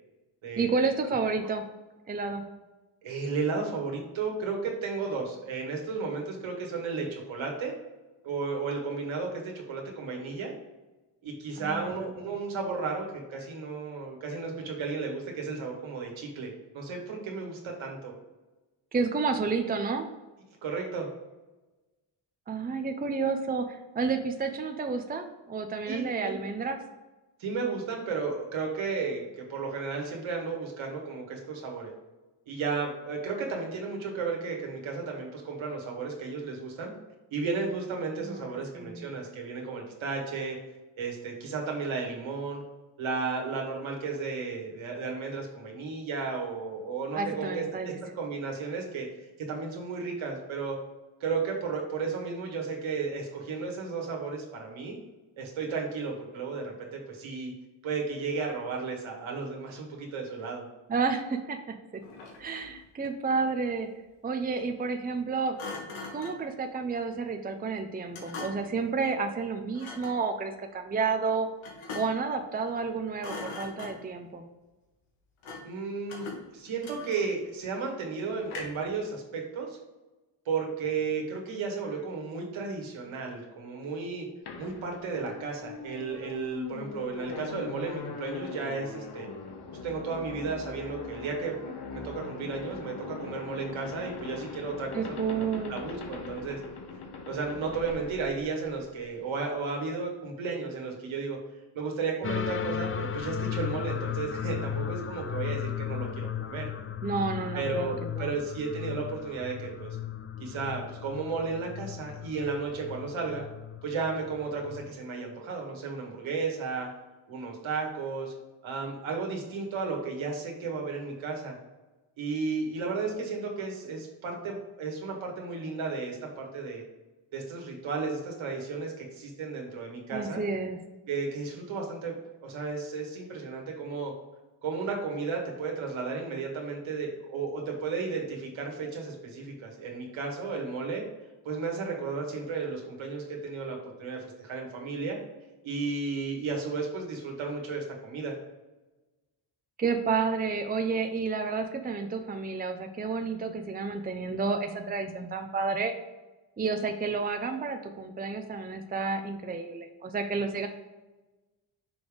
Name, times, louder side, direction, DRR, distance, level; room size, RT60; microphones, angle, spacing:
voice 1, 0.6-1.6 2.1-2.4 11.6-12.3 18.9-20.1 22.5-26.8 38.2-39.1 47.1-48.0 60.9-62.0 62.4-63.9 64.2-65.6 66.1-71.5 71.9-74.4 94.9-95.8 107.0-108.3 130.1-130.8 149.8-155.9 156.6-160.7, right 4 dB, 20° right, 6 dB, 0.6 m, -30 dB
voice 2, 3.0-7.7 8.2-10.5 11.2-18.1 20.6-21.1 25.9-26.4 27.4-31.9 32.5-36.9 37.3-40.6 41.0-42.6 43.0-47.6 48.1-49.1 49.4-50.8 51.2-55.0 55.4-57.5 57.8-60.6 75.6-79.8 80.4-84.2 84.6-89.3 89.8-96.6 97.3-101.4 101.7-106.7 107.5-109.9 110.4-113.4 113.8-116.9 117.3-118.3 118.6-121.6 122.2-126.8 127.3-130.4 131.1-132.2 132.4-134.1 134.6-141.0 141.4-145.2 145.6-148.4, right 4 dB, 80° right, 1 dB, 1.7 m, -34 dB
Thump thud, 62.0-62.8 65.6-66.5 68.1-68.8 69.7-70.2 71.6-72.3 72.7-72.9 73.2-74.2 75.4-75.8 76.1-77.5 78.5-78.9, left 3 dB, 90° left, 1.4 m, -41 dB
sound 1, 84.5-99.0, left 4 dB, 55° left, 1.0 m, -41 dB
sound 2, 102.2-114.9, left 10 dB, 30° left, 0.4 m, -36 dB
6.2 x 3.4 x 5.0 m, 1.1 s
cardioid pair, 80°, 48 cm